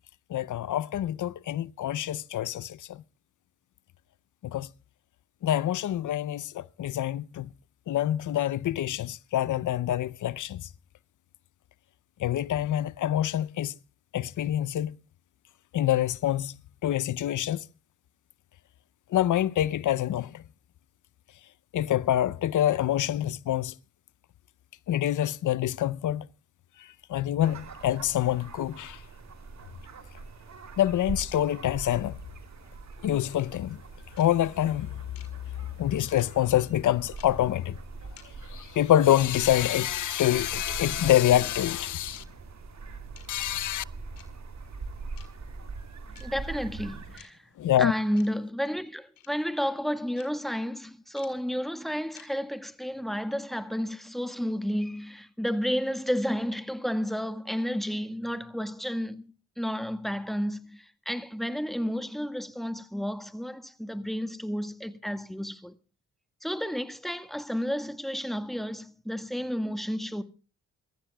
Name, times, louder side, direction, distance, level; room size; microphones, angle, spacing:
voice 1, 0.3-3.0 4.4-4.7 5.4-7.5 7.9-10.7 12.2-13.7 14.1-15.0 15.7-16.5 16.8-17.7 19.1-20.4 21.7-23.7 24.9-26.3 26.8-29.0 30.8-32.2 33.0-33.8 34.2-34.9 35.8-37.8 38.5-42.2 43.3-43.8 47.6-47.9, left 12 dB, 60° left, 0.7 m, -26 dB
sound 1, 27.4-47.2, right 4 dB, 55° right, 2.9 m, -43 dB
sound 2, 34.2-34.3 35.1-35.3 36.2-36.3 37.2-37.3 38.2-38.3 39.2-39.3 40.2-40.3 41.2-41.3 42.2-42.3 43.2-43.3 44.2-44.3 45.2-45.3 46.1-46.3 47.2-47.3 48.2-48.3 49.2-49.3 50.2-50.3 51.2-51.3 52.2-52.3, left 13 dB, 85° left, 2.0 m, -51 dB
voice 2, 46.1-47.4 47.8-65.7 66.4-70.2, equal, ahead, 1.6 m, -31 dB
27.0 x 14.5 x 2.3 m
supercardioid pair, 55°, 34 cm